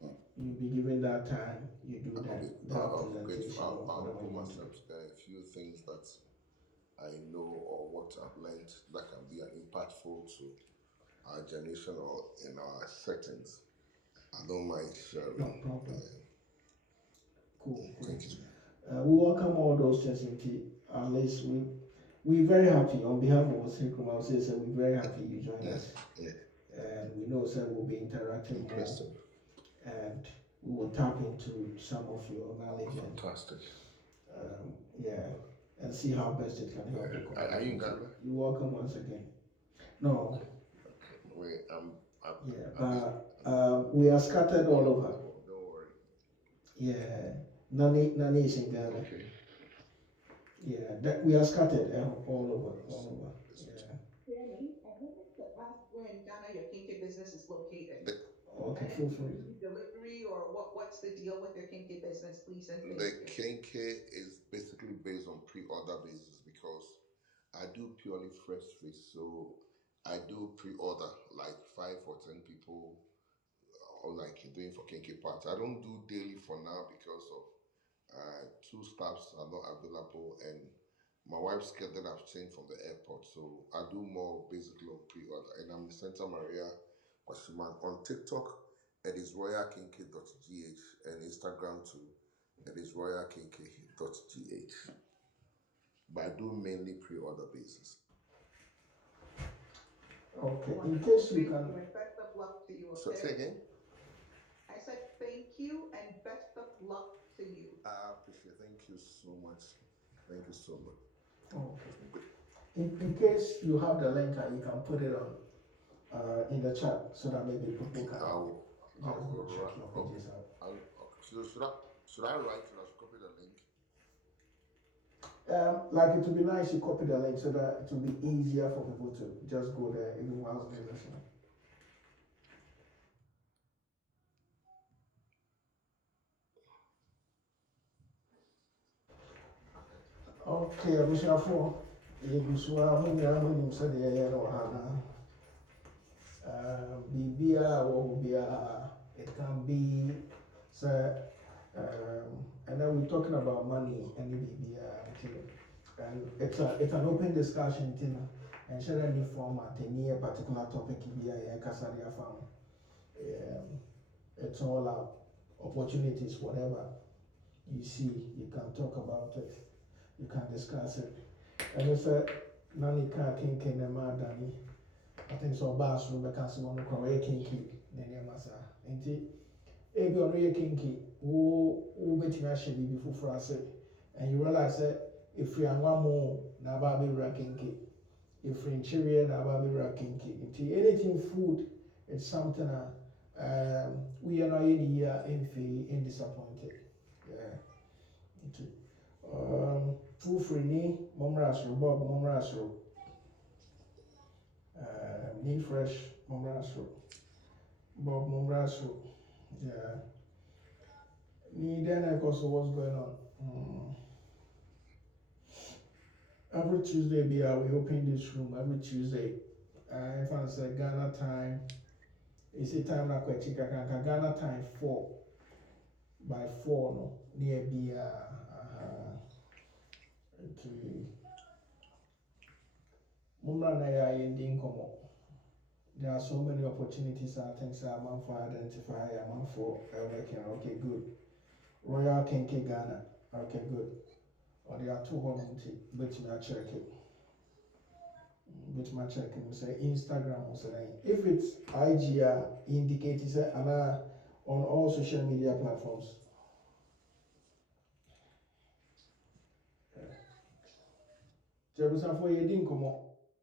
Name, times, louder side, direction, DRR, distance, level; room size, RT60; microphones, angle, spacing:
voice 1, 0.4-4.7 15.4-16.0 17.6-18.2 18.8-25.8 26.7-28.9 29.8-30.3 30.6-33.2 34.3-35.4 35.8-37.7 38.2-39.3 39.7-40.4 42.4-43.1 43.4-45.1 46.7-47.4 47.7-49.0 50.2-54.0 58.5-59.3 99.2-99.5 100.0-101.7 104.0-104.4 111.5-111.9 112.7-115.4 116.1-118.2 119.0-120.4 125.2-131.2 139.2-145.6 146.1-155.6 156.0-162.4 163.1-163.8 164.4-165.0 165.6-166.8 167.7-169.6 170.2-172.3 172.7-174.5 175.2-177.6 177.9-179.2 179.9-183.6 184.1-185.0 185.3-187.7 188.4-191.6 192.1-192.9 193.3-196.7 197.2-197.6 198.4-198.7 199.2-202.7 204.7-206.8 207.9-209.1 209.6-210.0 211.4-213.1 213.4-214.0 215.5-215.8 216.5-219.3 219.9-221.6 222.5-225.0 226.2-229.2 230.4-231.1 233.4-234.9 235.9-241.0 241.8-243.0 243.3-243.8 244.6-246.8 248.5-256.1 259.9-260.2 261.8-263.0, left 1 dB, 70° right, -4 dB, 1.4 m, -34 dB
voice 2, 2.3-6.2 7.0-10.5 11.2-13.6 14.1-15.6 15.9-16.3 17.7-18.6 25.6-26.3 27.0-27.1 28.5-29.3 29.7-29.8 32.8-33.9 35.3-35.4 36.9-38.2 40.4-42.3 42.7-43.0 44.7-45.9 48.9-49.8 52.3-53.1 53.5-53.7 58.0-58.1 62.8-67.0 67.5-69.5 70.0-73.0 73.7-77.4 78.1-80.7 81.3-86.7 87.3-88.5 89.0-92.1 92.6-95.0 96.1-97.9 102.9-103.6 107.8-109.7 110.3-110.9 111.7-112.2 117.9-120.1 120.6-121.7 122.1-123.5 130.5-130.9 134.7-134.8 136.7-136.8 138.3-138.4 139.6-139.7 142.4-142.5 146.6-146.7 154.0-154.2 177.4-177.5 187.4-187.8 196.1-196.2 197.6-197.9 203.0-203.2 203.5-204.2 207.1-207.5 208.8-208.9 210.9-211.1 215.5-215.6 221.7-221.8 228.8-228.9 229.3-229.8 230.7-230.8 231.2-231.9 244.1-244.2 245.3-245.5 246.6-246.8 247.2-247.3 247.6-248.3 256.2-256.8 257.1-257.2 259.0-259.1 260.1-261.3, right 3 dB, 40° right, 7 dB, 0.3 m, -45 dB
voice 3, 54.3-58.0 58.7-63.3 100.7-103.3 104.7-107.0 107.4-107.8, right 1 dB, 5° right, -6 dB, 0.6 m, -46 dB
3.6 x 2.3 x 2.7 m, 0.64 s
head